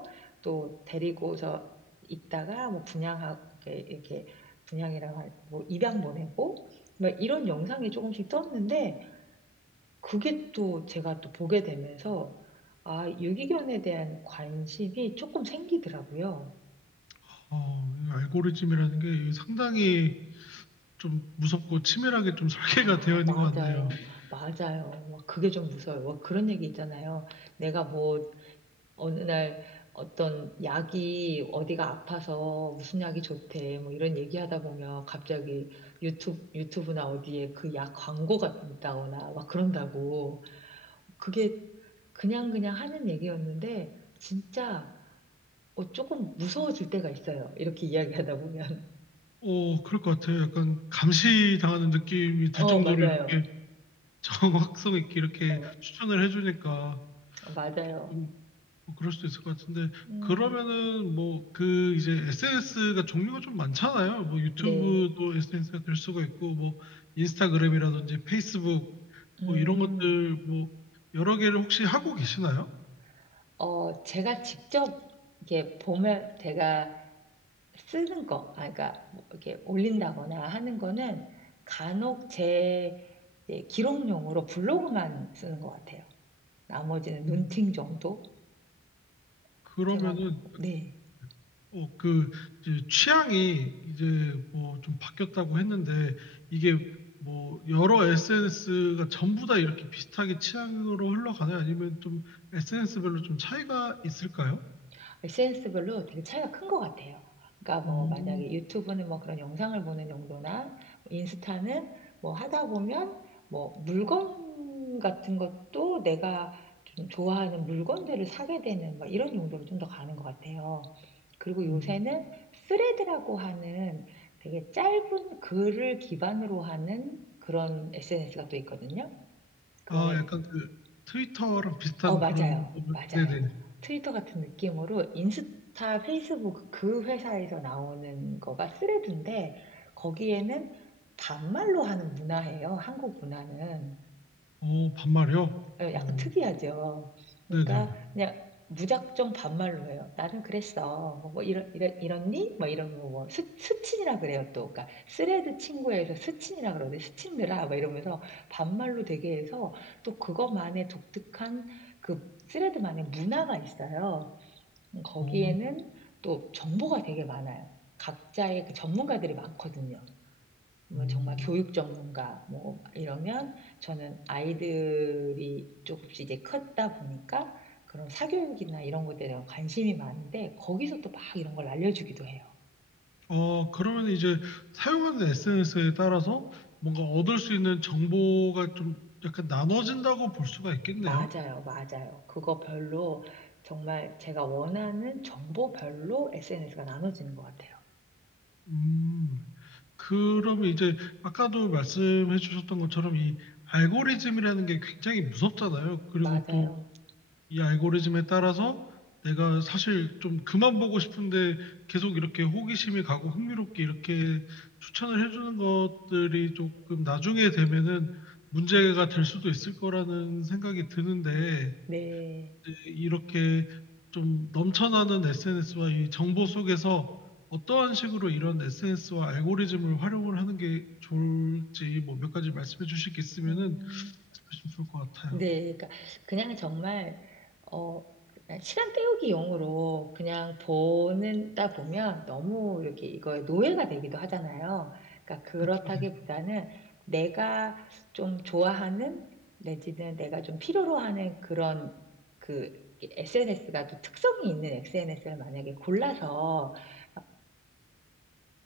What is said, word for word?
또 데리고서 있다가 뭐 분양하게 이렇게 분양이라고 할 뭐 입양 보내고 뭐 이런 영상이 조금씩 떴는데 그게 또 제가 또 보게 되면서 아 유기견에 대한 관심이 조금 생기더라고요. 어, 알고리즘이라는 게 상당히 좀 무섭고 치밀하게 좀 설계가 되어 있는 것 같네요. 맞아요. 맞아요. 막 그게 좀 무서워요. 그런 얘기 있잖아요. 내가 뭐 어느 날 어떤 약이 어디가 아파서 무슨 약이 좋대 뭐 이런 얘기하다 보면 갑자기 유튜브 유튜브나 어디에 그 약 광고가 있다거나 막 그런다고. 그게 그냥 그냥 하는 얘기였는데 진짜 어, 조금 무서워질 때가 있어요. 이렇게 이야기하다 보면. 어, 그럴 것 같아요. 약간 감시당하는 느낌이 들 어, 정도로 맞아요. 이렇게 정확성 있게 이렇게 어, 추천을 해주니까 맞아요. 좀 뭐 그럴 수도 있을 것 같은데 음, 그러면은 뭐 그 이제 에스엔에스가 종류가 좀 많잖아요. 뭐 네. 유튜브도 에스엔에스가 될 수가 있고 뭐 인스타그램이라든지 페이스북 뭐 이런 음, 것들 뭐 여러 개를 혹시 하고 계시나요? 어, 제가 직접 이렇게 보면 제가 쓰는 거, 아, 그러니까 뭐 이렇게 올린다거나 하는 거는 간혹 제 이제 기록용으로 블로그만 쓰는 것 같아요. 나머지는 음, 눈팅 정도? 제가 뭐, 그러면은 네. 어, 그 이제 취향이 이제 뭐 좀 바뀌었다고 했는데 이게 뭐 여러 에스엔에스가 전부 다 이렇게 비슷하게 취향으로 흘러가나요? 아니면 좀 에스엔에스별로 좀 차이가 있을까요? 에스엔에스별로 되게 차이가 큰 것 같아요. 그러니까 뭐 음, 만약에 유튜브는 뭐 그런 영상을 보는 정도나 인스타는 뭐 하다 보면 뭐 물건 같은 것도 내가 좀 좋아하는 물건들을 사게 되는 뭐 이런 용도로 좀 더 가는 것 같아요. 그리고 음, 요새는 스레드라고 하는 되게 짧은 글을 기반으로 하는 그런 에스엔에스가 또 있거든요. 아, 그거는 약간 그 트위터랑 어, 비슷한 그런 맞아요. 부분. 맞아요. 네네. 트위터 같은 느낌으로 인스타, 페이스북 그 회사에서 나오는 거가 스레드인데 거기에는 반말로 하는 문화예요. 한국 문화는. 어, 반말이요? 예, 약간 어, 특이하죠. 그러니까 네네네. 그냥 무작정 반말로 해요. 나는 그랬어. 뭐, 뭐 이런 이런 이런니? 뭐 이런 뭐, 뭐 스, 스친이라 그래요 또. 그러니까 스레드 친구에서 스친이라 그러는데 스친들아 막 이러면서 반말로 되게 해서 또 그것만의 독특한 그 스레드만의 문화가 있어요. 음, 어, 거기에는 또 정보가 되게 많아요. 각자의 그 전문가들이 많거든요. 뭐 정말 음, 교육 전문가 뭐 이러면 저는 아이들이 조금씩 이제 컸다 보니까 그런 사교육이나 이런 것에 대한 관심이 많은데 거기서 또 막 이런 걸 알려주기도 해요. 어, 그러면 이제 사용하는 에스엔에스에 따라서 뭔가 얻을 수 있는 정보가 좀 약간 나눠진다고 볼 수가 있겠네요. 맞아요, 맞아요. 그거 별로 정말 제가 원하는 정보별로 에스엔에스가 나눠지는 것 같아요. 음, 그러면 이제 아까도 말씀해 주셨던 것처럼 이 알고리즘이라는 게 굉장히 무섭잖아요. 그리고 또 맞아요. 이 알고리즘에 따라서 내가 사실 좀 그만 보고 싶은데 계속 이렇게 호기심이 가고 흥미롭게 이렇게 추천을 해주는 것들이 조금 나중에 되면은 문제가 될 수도 있을 거라는 생각이 드는데 네, 이제 이렇게 좀 넘쳐나는 에스엔에스와 이 정보 속에서 어떠한 식으로 이런 에스엔에스와 알고리즘을 활용을 하는 게 좋을지 뭐 몇 가지 말씀해 주실 게 있으면은 음, 말씀 좋을 것 같아요. 네, 그러니까 그냥 정말 어, 시간 때우기용으로 그냥 보는다 보면 너무 이렇게 이거에 노예가 되기도 하잖아요. 그러니까 그렇죠. 네. 그렇다기보다는 내가 좀 좋아하는 내지는 내가 좀 필요로 하는 그런 그 에스엔에스가 또 특성이 있는 에스엔에스를 만약에 골라서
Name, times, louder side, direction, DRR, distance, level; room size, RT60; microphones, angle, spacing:
voice 1, 0.0-1.6 2.1-3.4 3.7-6.6 7.0-9.1 10.0-12.3 12.9-16.5 22.8-28.5 29.0-41.6 42.1-43.9 44.2-44.9 45.8-48.8 52.5-53.4 55.5-55.7 57.4-58.2 60.1-60.5 64.6-65.1 69.4-70.1 73.3-75.0 75.5-77.0 77.7-82.9 83.5-86.0 86.7-88.2 89.9-90.2 90.6-90.9 104.9-107.2 107.6-113.2 113.5-120.9 121.4-122.2 122.5-129.1 129.9-130.2 132.0-133.4 133.8-135.5 135.7-140.7 141.2-144.0 145.8-147.1 147.5-147.9 148.1-148.4 148.7-162.2 162.5-164.3 164.9-165.9 166.2-167.7 168.0-170.0 170.9-182.5 191.0-197.8 206.2-206.8 221.9-222.5 233.4-234.1 235.3-237.5 237.7-238.0 238.5-249.2 249.6-251.9 252.4-252.7 253.0-257.2, right 2 dB, 35° right, 11 dB, 0.8 m, -32 dB
voice 2, 17.3-20.6 21.0-24.3 49.4-53.4 54.2-57.0 57.4-57.6 58.1-58.3 59.0-68.8 69.1-70.7 71.1-72.7 87.2-87.5 89.8-90.4 91.7-96.8 97.2-104.6 107.8-108.5 121.6-122.0 129.9-130.7 131.1-133.5 144.6-145.5 145.9-146.3 147.5-147.9 165.2-165.5 170.9-171.5 183.3-191.3 198.7-206.7 207.5-208.8 209.2-221.7 222.6-223.8 224.1-227.1 227.5-234.1 234.5-235.4 245.9-246.0, left 3 dB, 65° left, 13 dB, 0.8 m, -28 dB
22.5 x 22.0 x 5.7 m, 1.1 s
head